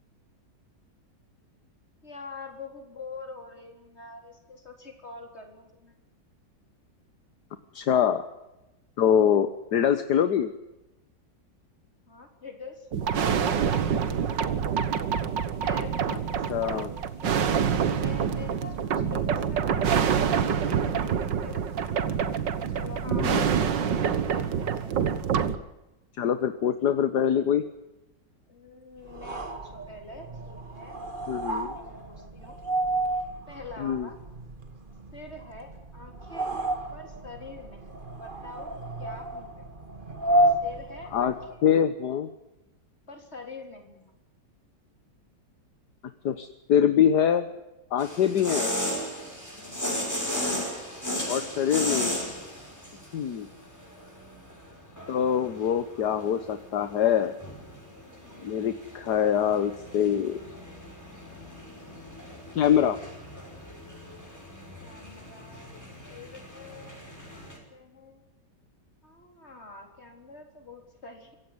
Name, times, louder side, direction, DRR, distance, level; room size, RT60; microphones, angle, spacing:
voice 1, 2.0-6.0 12.1-14.7 15.5-16.3 16.7-16.9 17.1-20.2 20.5-22.1 22.7-23.5 24.1-25.1 26.7-26.9 28.5-31.0 31.7-32.6 33.5-34.2 35.1-38.7 39.0-39.6 40.4-41.8 43.1-44.1 49.6-49.9 58.2-58.7 64.8-67.0 67.3-68.2 69.0-71.3, left 3 dB, 35° left, 5 dB, 4.0 m, -45 dB
voice 2, 7.7-8.2 9.0-10.5 16.1-16.2 16.5-16.9 23.1-23.5 26.2-27.6 31.3-31.8 33.8-34.1 41.1-41.3 41.6-42.3 46.2-47.5 47.9-48.7 51.3-52.2 53.1-53.5 55.1-57.3 58.4-60.4 62.5-63.0, left 9 dB, 65° left, 11 dB, 1.7 m, -24 dB
sound 1, 12.9-25.6, right 7 dB, 85° right, 2.0 m, -26 dB
sound 2, 29.1-41.6, right 1 dB, 30° right, 2.0 m, -31 dB
sound 3, 48.0-67.6, equal, 10° left, 6.1 m, -36 dB
24.5 x 16.0 x 9.7 m, 0.97 s
omnidirectional pair, 1.9 m